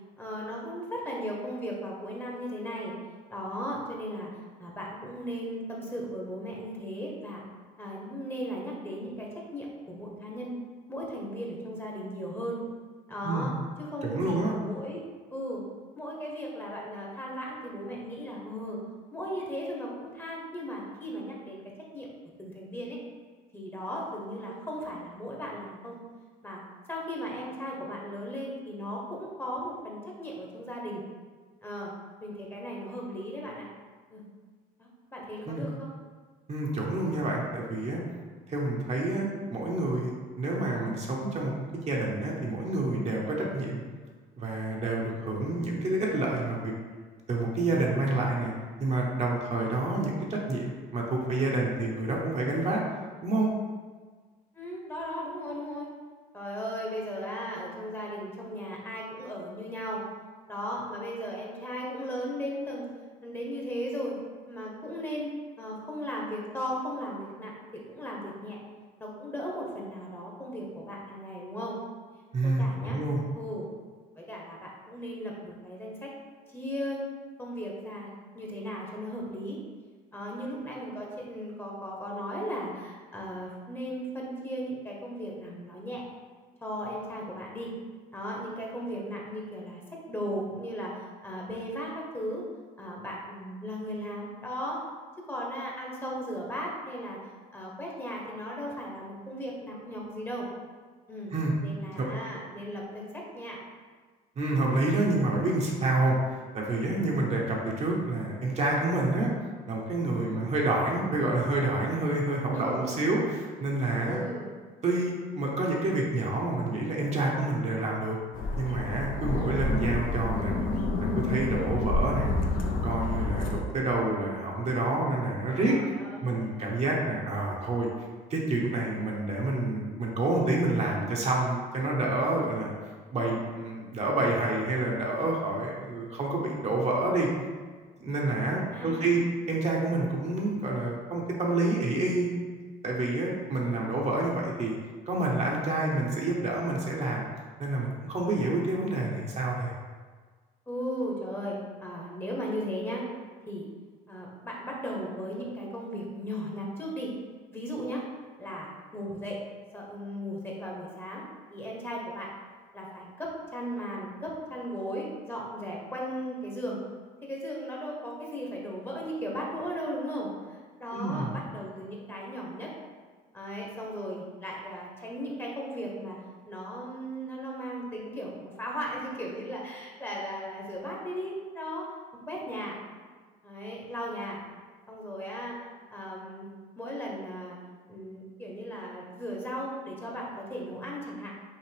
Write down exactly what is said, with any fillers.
Ờ, nó cũng rất là nhiều công việc vào cuối năm như thế này. Đó, cho nên là, à, bạn cũng nên tâm sự với bố mẹ như thế và, à, cũng nên là nhắc đến những cái trách nhiệm của mỗi cá nhân, mỗi thành viên ở trong gia đình nhiều hơn. Đó, Ừm, chứ không chuẩn chỉ luôn là á. mỗi ừ, mỗi cái việc là bạn, à, than vãn thì bố mẹ nghĩ là, ừ, mỗi như thế thôi mà cũng than, nhưng mà khi mà nhắc đến cái trách nhiệm của từng thành viên ấy, thì đó dường như là không phải là mỗi bạn làm không, mà sau khi mà em trai của bạn lớn lên thì nó cũng có một phần trách nhiệm ở trong gia đình. Ờ, mình thấy cái này nó hợp lý đấy bạn ạ. Ừ, đó, bạn thấy có được Ừm. không? Ừm, chuẩn luôn nha bạn. Tại vì á, theo mình thấy á, mỗi người nếu mà mình sống trong một cái gia đình á, thì mỗi người đều có trách nhiệm và đều được hưởng những cái ích lợi mà việc từ một cái gia đình mang lại nè. Nhưng mà đồng thời đó, những cái trách nhiệm mà thuộc về gia đình thì người đó cũng phải gánh vác, đúng hông? Ừm, đó, đó, đúng rồi, đúng rồi. Trời ơi, bây giờ á, ở trong gia đình, trong nhà ai cũng ở như nhau. Đó, mà bây giờ em trai cũng lớn đến từng đến như thế rồi, mà cũng nên, ờ, không làm việc to, không làm việc nặng thì cũng làm việc nhẹ, nó cũng đỡ một phần nào đó công việc của bạn hàng ngày, đúng không? Với Ừm, cả nhá đúng luôn. ừ, với cả là bạn cũng nên lập một cái danh sách chia công việc ra như thế nào cho nó hợp lý. Ờ, như lúc nãy mình có chuyện có có có nói là, ờ, nên phân chia những cái công việc nào mà nó nhẹ cho em trai của bạn đi. Đó, những cái công việc nặng như kiểu là xách đồ cũng như là, à, bê vác các thứ, ờ, bạn, ừm, là người làm. Đó, chứ còn á, ăn xông rửa bát hay là, ờ, quét nhà thì nó đâu phải là một công việc nặng nhọc gì đâu. Ừm, Ừm, nên là hợp á, nên lập danh sách nha. Ừm, hợp lý đó, nhưng mà bạn biết làm sao hông? Tại vì á, như mình đề cập từ trước là em trai của mình á, là một cái người mà hơi đoản, phải gọi là hơi đoản, hơi hơi hậu đậu một xíu, nên là á, Ừ. tuy mà có những cái việc nhỏ mà mình nghĩ là em trai của mình đều làm được, nhưng mà á, cứ mỗi lần giao cho là là cứ thấy đổ vỡ nè, coi như là đụng tới đâu là hỏng tới đó, nên là nó riết Trời ơi! mình cảm giác là, ờ, thôi, cái chuyện này mình để mình mình cố một tí mình làm cho xong, cho nó đỡ, gọi là, bầy ừm, đỡ bầy hầy hay là đỡ khỏi ừ, không có bị đổ vỡ đi. Nên là á, đôi khi em trai của mình cũng, gọi là, có một cái tâm lý ỷ y, tại vì á, mình làm đổ vỡ như vậy thì có mình là anh trai mình sẽ giúp đỡ, mình sẽ làm, nên là mình cũng không biết giải quyết cái vấn đề này sao đây. Ừ, trời ơi! À, nếu mà như thế nhá, thì, ờ, bạn bắt đầu với những cái công việc nhỏ nhặt trước đi. Ví dụ nhá, là ngủ dậy, sợ ngủ dậy vào buổi sáng thì em trai của bạn là phải gấp chăn màn, gấp chăn gối, dọn dẹp quanh cái giường. Thì cái giường nó đâu có cái gì phải đổ vỡ như kiểu bát đũa đâu, đúng không? Đó, Ừm. bắt đầu từ những cái nhỏ nhất. Ấy, xong rồi lại, à, tránh những cái công việc mà nó nó nó mang tính, kiểu, phá hoại như kiểu như là là là là rửa bát đi đi, đó, quét nhà, ấy, lau nhà. Xong rồi á, ờm, mỗi lần, ờ, ừm, kiểu như là, rửa rau để cho bạn có thể nấu ăn chẳng hạn.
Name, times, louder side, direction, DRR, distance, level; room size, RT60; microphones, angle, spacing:
voice 1, 0.2-2.9 3.3-7.4 7.8-10.6 10.9-12.6 13.1-13.5 13.8-15.0 15.3-15.6 16.0-18.8 19.1-21.6 21.9-22.1 22.4-23.0 23.5-26.0 26.4-26.6 26.9-31.0 31.6-31.9 32.2-33.7 34.1-34.3 34.8-35.9 54.5-55.9 56.3-60.0 60.5-62.9 63.2-64.2 64.5-65.3 65.6-68.6 69.0-71.8 72.4-73.0 73.3-73.7 74.1-76.1 76.5-77.1 77.4-79.6 80.1-86.0 86.6-87.7 88.1-89.8 90.1-92.4 92.8-94.8 95.3-97.2 97.5-100.5 101.1-101.3 101.6-103.6 110.1-110.5 112.5-113.3 114.1-114.5 125.5-126.6 137.0-137.3 138.7-139.3 150.7-153.0 153.5-153.7 154.1-157.1 157.5-158.0 158.4-159.4 159.7-161.2 161.5-162.3 162.7-166.8 167.2-172.7 173.3-176.2 176.5-181.9 182.3-182.8 183.4-184.5 184.9-185.6 185.9-186.5 186.8-187.6 187.9-191.3, equal, 15° left, -2 dB, 1.0 m, -36 dB
voice 2, 14.0-14.5 35.5-35.6 36.5-38.0 38.5-40.1 40.4-43.8 44.4-46.7 47.3-48.5 48.8-52.8 53.2-53.5 72.3-73.2 101.3-101.5 102.0-102.1 104.4-106.2 106.5-109.3 109.7-114.2 114.8-118.2 118.6-120.7 121.0-122.3 122.6-125.8 126.2-127.9 128.3-132.7 133.1-137.3 138.0-139.2 139.5-142.3 142.8-144.8 145.1-147.2 147.6-149.7 170.9-171.4, right 2 dB, 40° right, -2 dB, 0.9 m, -28 dB
sound 1, 118.3-123.6, left 2 dB, 55° left, 0.6 m, -29 dB
5.6 x 2.8 x 3.3 m, 1.5 s
cardioid pair, 110°, 17 cm